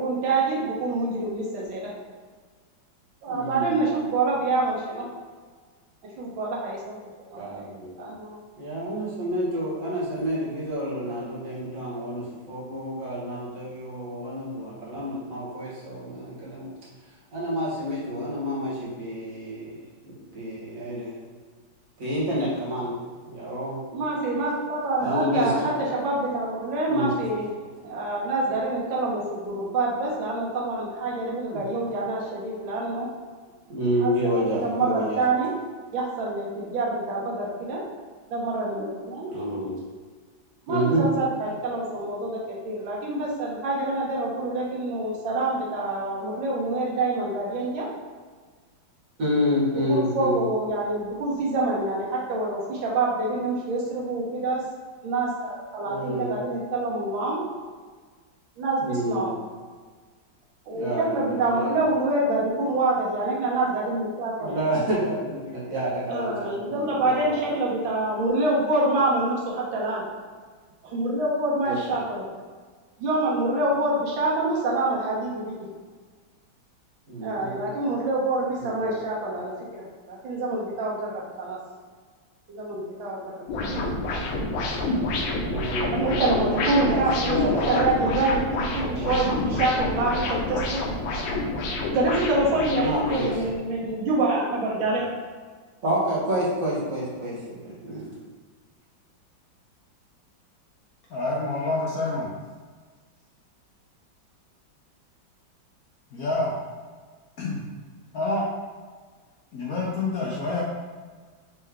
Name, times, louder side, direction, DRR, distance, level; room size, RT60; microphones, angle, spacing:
voice 1, 0.0-1.9 3.2-5.0 6.2-7.7 8.0-8.4 23.9-27.5 27.8-33.1 34.0-35.5 35.9-37.8 38.3-39.3 40.7-47.9 49.9-54.6 55.0-57.5 58.6-59.4 60.7-64.6 66.1-70.0 70.8-72.2 73.0-75.7 77.2-81.6 82.5-83.8 85.6-90.8 91.9-95.0, right 2 dB, 85° right, -4 dB, 1.8 m, -26 dB
voice 2, 3.3-4.0 7.3-8.1 8.6-16.7 17.3-21.2 22.0-22.9 23.3-23.8 25.0-25.7 26.9-27.1 31.5-31.6 33.7-35.2 39.3-39.8 40.7-41.1 49.2-50.4 55.8-56.4 58.8-59.3 60.7-61.8 64.4-67.4 71.6-71.8 77.1-77.6 78.7-78.9 84.7-87.9 92.6-93.5 95.8-98.1, equal, 45° right, -7 dB, 1.6 m, -29 dB
sound 1, 83.5-93.6, left 2 dB, 85° left, 1.4 m, -28 dB
voice 3, 101.1-102.3 106.1-106.6 107.4-107.6 108.1-108.5 109.5-110.6, left 2 dB, 65° left, -4 dB, 0.9 m, -27 dB
4.4 x 3.2 x 3.5 m, 1.5 s
omnidirectional pair, 2.1 m